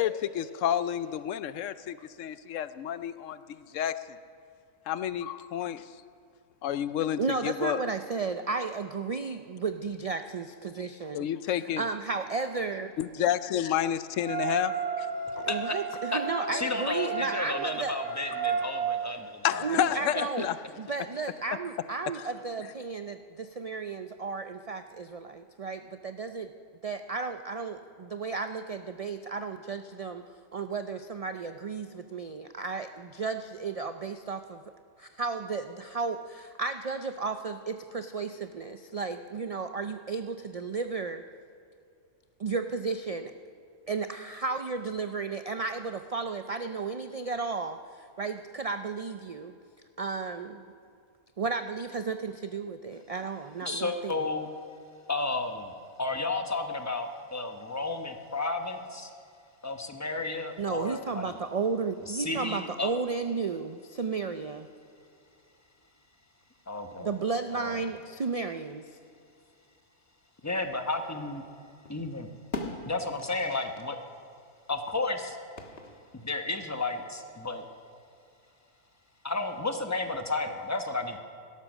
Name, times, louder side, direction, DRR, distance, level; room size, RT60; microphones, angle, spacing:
voice 1, 0.0-3.9 4.9-5.9 6.6-7.8 11.1-11.8 13.0-15.1 15.4-15.5 19.4-20.6 22.1-22.2, left 10 dB, 75° left, 14 dB, 0.9 m, -30 dB
voice 2, 7.2-12.9 15.4-17.9 19.6-20.5 20.8-26.5 26.8-30.2 30.5-34.6 35.0-41.2 42.4-43.3 43.9-49.6 50.0-50.7 51.4-54.3 60.6-64.7 67.0-68.9, right 4 dB, 75° right, 8 dB, 0.3 m, -33 dB
sound 1, 14.2-18.7, right 5 dB, 15° right, 4.9 m, -33 dB
voice 3, 16.5-20.4 53.6-54.5 55.1-59.1 59.6-61.4 62.1-62.9 66.7-67.1 67.5-67.8 70.4-71.4 71.9-72.3 72.8-74.0 74.7-75.4 76.1-77.7 79.2-81.2, left 3 dB, 15° left, 5 dB, 0.9 m, -33 dB
sound 2, 71.2-72.0 72.3-73.9 74.2-74.3 75.6-76.2, left 3 dB, 50° left, 1.6 m, -40 dB
17.0 x 13.0 x 6.3 m, 2.4 s
omnidirectional pair, 1.3 m